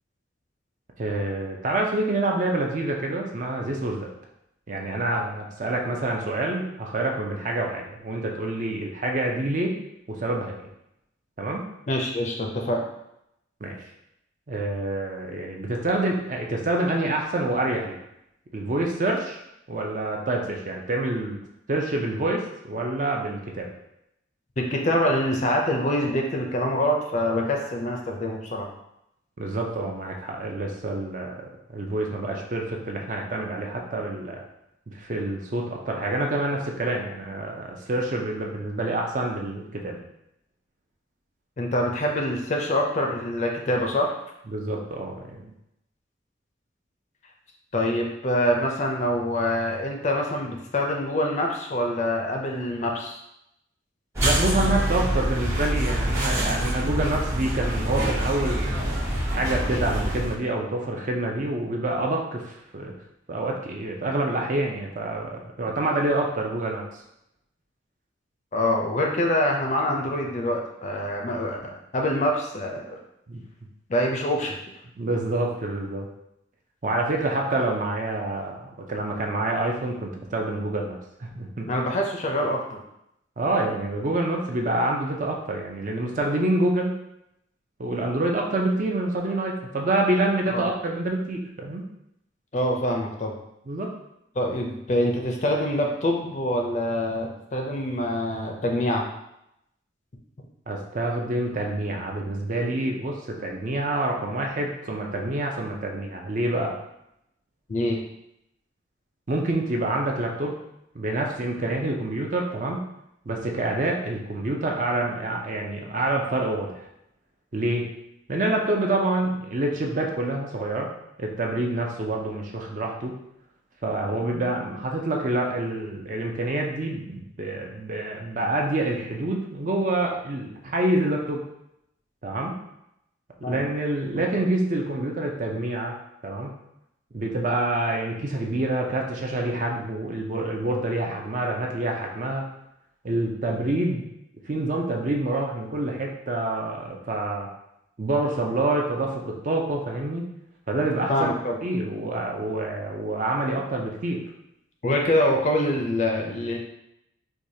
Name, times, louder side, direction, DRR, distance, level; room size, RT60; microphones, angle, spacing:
voice 1, 1.0-4.1 4.7-9.8 10.1-10.6 11.4-11.6 13.6-13.8 14.5-18.0 18.5-19.4 19.7-21.4 21.7-23.7 29.4-31.4 31.7-34.4 34.9-40.0 44.5-45.5 54.2-58.8 59.3-62.9 63.3-66.8 73.3-73.4 75.0-76.1 76.8-81.7 83.4-87.0 87.8-91.8 93.7-93.9 100.7-106.7 109.3-110.5 110.9-112.8 113.3-116.7 117.5-117.9 118.3-120.9 121.2-123.1 123.8-131.4 132.2-132.5 133.4-136.0 136.2-136.5 137.1-142.4 143.0-144.0 144.5-147.5 148.0-150.2 150.7-151.3 151.6-154.2, right 2 dB, 40° right, 1 dB, 0.5 m, -27 dB
voice 2, 11.9-12.8 24.6-28.7 41.6-44.1 47.7-53.2 68.5-73.0 73.9-74.6 81.7-82.8 90.5-90.7 92.5-93.4 94.4-99.1 107.7-108.0 133.4-133.6 151.1-151.6 154.8-156.6, left 1 dB, 35° left, 1 dB, 0.4 m, -25 dB
sound 1, 54.2-60.3, right 1 dB, 15° right, 1.0 m, -26 dB
4.6 x 2.3 x 2.7 m, 0.82 s
head